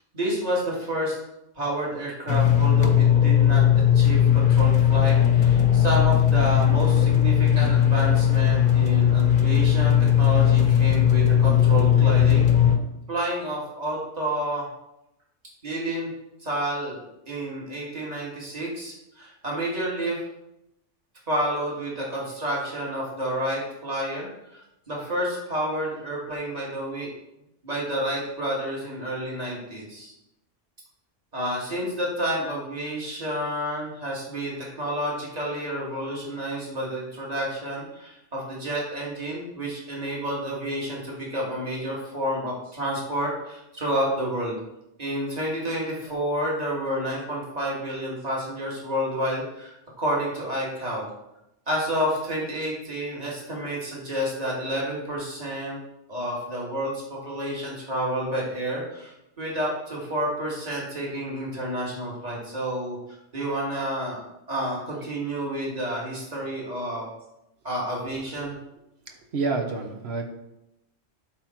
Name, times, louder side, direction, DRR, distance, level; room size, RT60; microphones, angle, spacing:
voice 1, 0.1-1.2 1.6-3.6 3.9-12.5 13.1-14.7 15.6-16.1 16.4-20.2 21.3-27.1 27.6-30.1 31.3-44.6 45.0-51.1 51.7-55.8 56.1-63.0 63.3-64.2 64.5-67.1 67.6-68.6, equal, 30° right, -4 dB, 2.3 m, -30 dB
sound 1, 2.3-12.8, left 9 dB, 45° left, 1.0 m, -18 dB
voice 2, 69.1-70.2, right 3 dB, 60° right, 3 dB, 1.2 m, -28 dB
11.0 x 3.8 x 4.5 m, 0.86 s
omnidirectional pair, 1.3 m